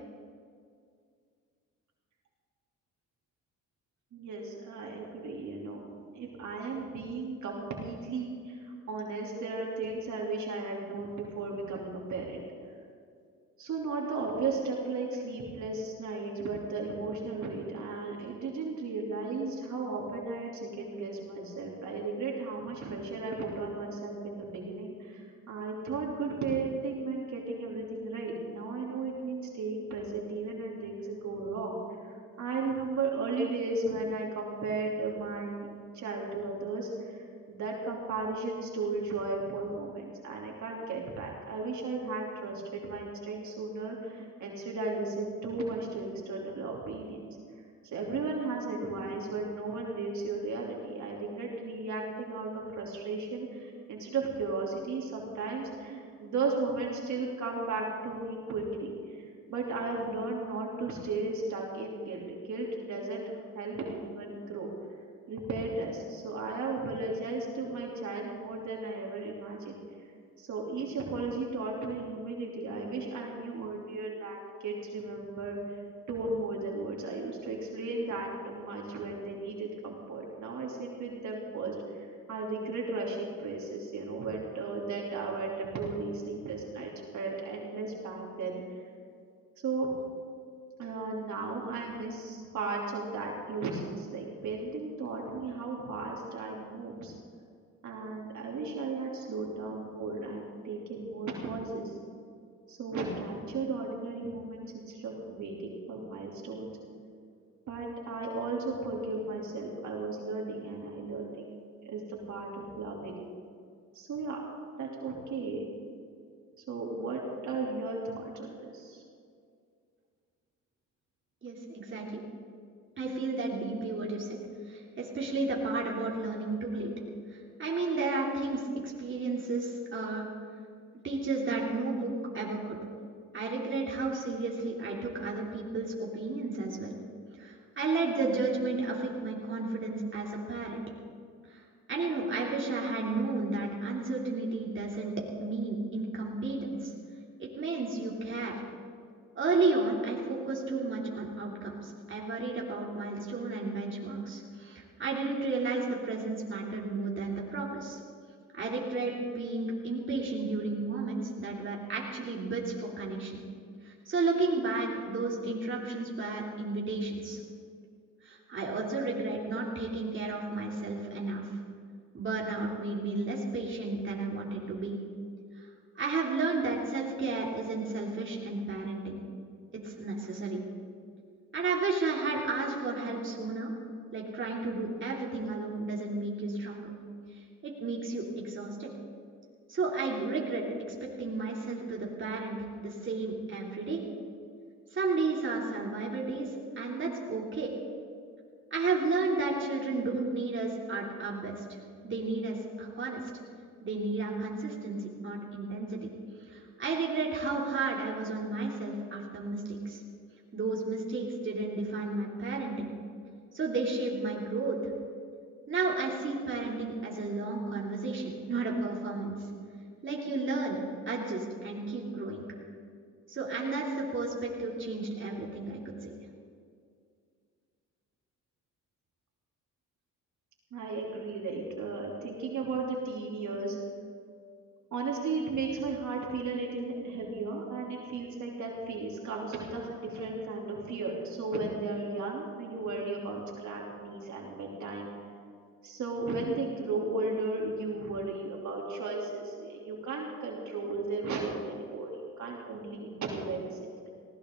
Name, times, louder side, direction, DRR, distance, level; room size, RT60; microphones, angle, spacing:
voice 1, 4.1-5.8 6.1-12.4 13.6-31.8 32.0-35.7 35.9-47.2 47.9-58.9 59.5-64.7 65.3-69.6 70.4-75.8 76.1-88.8 89.6-89.9 90.8-97.1 97.8-101.9 102.7-106.7 107.7-111.4 111.8-113.1 113.9-114.4 114.8-115.7 116.7-119.0 230.7-233.8 234.9-245.1 245.8-254.1, right 3 dB, 70° right, -2 dB, 3.2 m, -35 dB
voice 2, 121.4-122.2 123.0-124.4 124.7-126.9 127.3-130.3 131.0-132.8 133.3-136.9 137.4-140.8 141.5-141.6 141.9-145.1 145.4-146.9 147.4-148.6 149.3-158.0 158.5-163.4 163.8-167.4 168.2-171.6 172.1-175.0 175.6-175.7 175.9-179.2 179.8-180.6 181.5-183.7 184.1-186.9 187.6-188.9 189.7-190.7 191.2-194.1 194.9-196.5 196.7-197.7 198.7-203.3 203.8-206.1 206.5-210.0 210.5-212.8 213.5-214.9 215.7-219.4 220.0-220.8 221.1-222.4 223.3-226.1, right 3 dB, 40° right, -2 dB, 3.1 m, -33 dB
19.0 x 18.0 x 3.9 m, 2.2 s
cardioid pair, 90°, 30 cm